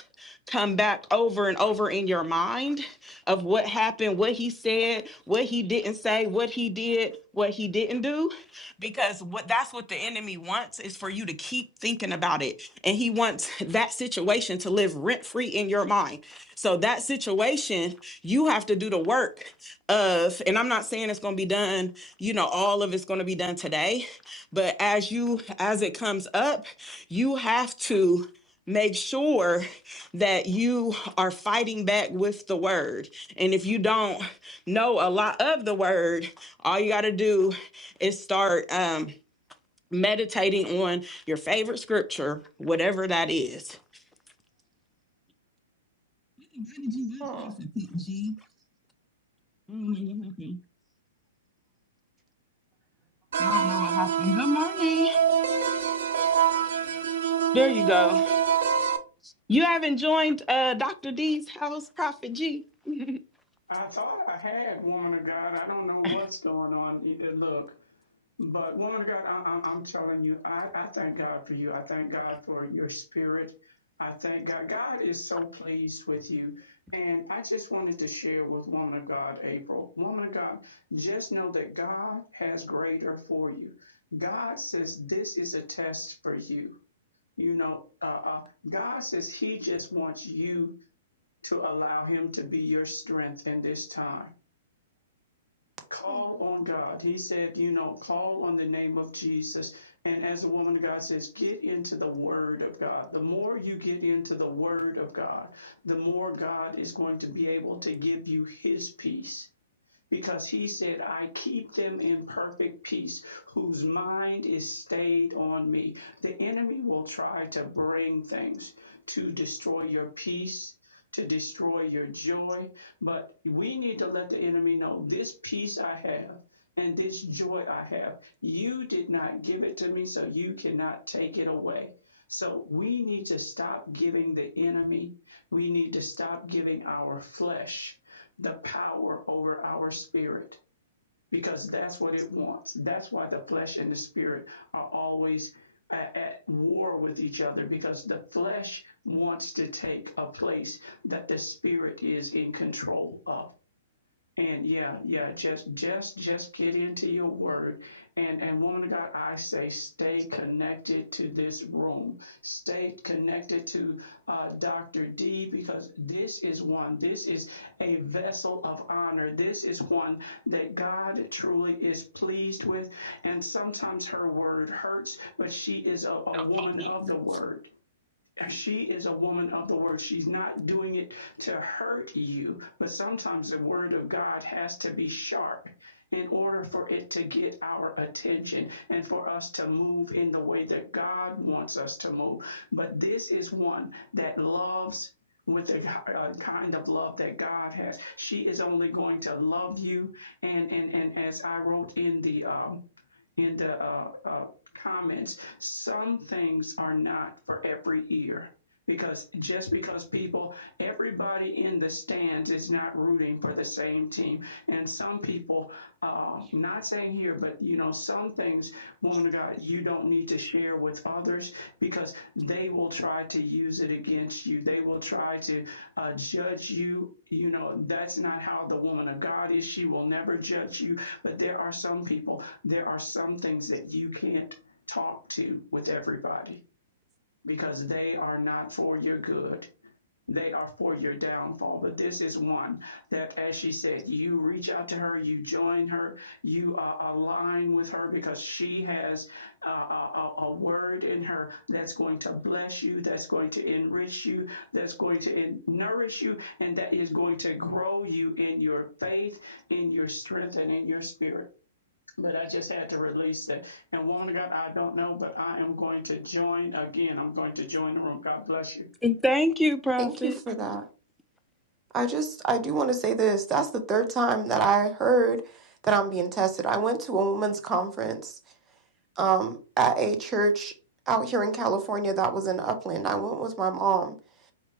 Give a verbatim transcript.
come back over and over in your mind of what happened, what he said, what he didn't say, what he did, what he didn't do, because what that's what the enemy wants is for you to keep thinking about it. And he wants that situation to live rent-free in your mind. So that situation, you have to do the work of, and I'm not saying it's going to be done, you know, all of it's going to be done today, but as you, as it comes up, you have to make sure that you are fighting back with the word. And if you don't know a lot of the word, all you got to do is start um, meditating on your favorite scripture, whatever that is. Why did you let off a P G? I don't know what happened. I don't know what happened. Good morning. There you go. You haven't joined uh, Doctor D's house, Prophet G. I thought I had, woman of God. I don't know what's going on. Either look, but woman of God, I, I, I'm telling you, I, I thank God for you. I thank God for your spirit. I thank God. God is so pleased with you. And I just wanted to share with woman of God, April. Woman of God, just know that God has greater for you. God says this is a test for you. You know, uh, uh, God says he just wants you to allow him to be your strength in this time. Call on God. He said, you know, call on the name of Jesus. And as the woman of God says, get into the word of God. The more you get into the word of God, the more God is going to be able to give you his peace. Because he said, I keep them in perfect peace, whose mind is stayed on me. The enemy will try to bring things to destroy your peace, to destroy your joy. But we need to let the enemy know, this peace I have and this joy I have, you did not give it to me, so you cannot take it away. So we need to stop giving the enemy, we need to stop giving our flesh the power over our spirit, because that's what it wants. That's why the flesh and the spirit are always at, at war with each other, because the flesh wants to take a place that the spirit is in control of. And yeah, yeah, just just just get into your word. And and woman of God, I say stay connected to this room. Stay connected to uh, Doctor D, because this is one, this is a vessel of honor. This is one that God truly is pleased with. And sometimes her word hurts, but she is a, a woman of the word. She is a woman of the word. She's not doing it to hurt you, but sometimes the word of God has to be sharp in order for it to get our attention and for us to move in the way that God wants us to move. But this is one that loves with the uh, kind of love that God has. She is only going to love you. And, and, and as I wrote in the, um, in the, uh, uh, comments, some things are not for every ear, because just because people, everybody in the stands is not rooting for the same team. And some people, uh, not saying here, but you know, some things, woman of God, you don't need to share with others, because they will try to use it against you. They will try to uh, judge you. You know, that's not how the woman of God is. She will never judge you. But there are some people, there are some things that you can't talk to with everybody, because they are not for your good. They are for your downfall. But this is one that, as she said, you reach out to her, you join her, you uh, align with her, because she has uh, a, a word in her that's going to bless you, that's going to enrich you, that's going to en- nourish you, and that is going to grow you in your faith, in your strength, and in your spirit. But I just had to release that. And woman of God, I don't know, but I am going to join again. I'm going to join the room. God bless you. Thank you, Prophet. Thank you for that. I just, I do want to say this. That's the third time that I heard that I'm being tested. I went to a women's conference um, at a church out here in California that was in Upland. I went with my mom.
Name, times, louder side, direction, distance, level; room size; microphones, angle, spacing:
voice 1, 0.0-28.3 28.7-39.1 39.9-43.8 46.5-48.4 49.7-50.6 53.4-55.2 57.5-58.4 59.5-63.2 66.0-66.2 269.0-270.4, left 1 dB, 5° left, 0.3 m, -27 dB
voice 2, 47.2-47.6 96.1-96.3 176.3-176.4 176.8-176.9 270.0-270.8 271.9-275.4 275.8-278.3 279.2-280.7 281.1-284.2, right 4 dB, 20° right, 0.9 m, -26 dB
sound 1, 53.3-59.0, right 8 dB, 65° right, 0.7 m, -25 dB
voice 3, 63.7-67.6 68.4-73.7 74.0-86.7 87.4-90.7 91.4-94.3 95.9-109.5 110.1-126.4 126.8-140.4 141.3-153.5 154.4-177.6 178.4-195.1 195.5-202.8 203.4-208.5 208.9-234.5 234.9-236.6 237.4-239.6 240.3-261.4 262.2-268.9, left 3 dB, 90° left, 0.5 m, -29 dB
4.4 x 3.3 x 3.2 m
figure-of-eight pair, 115°, 0 cm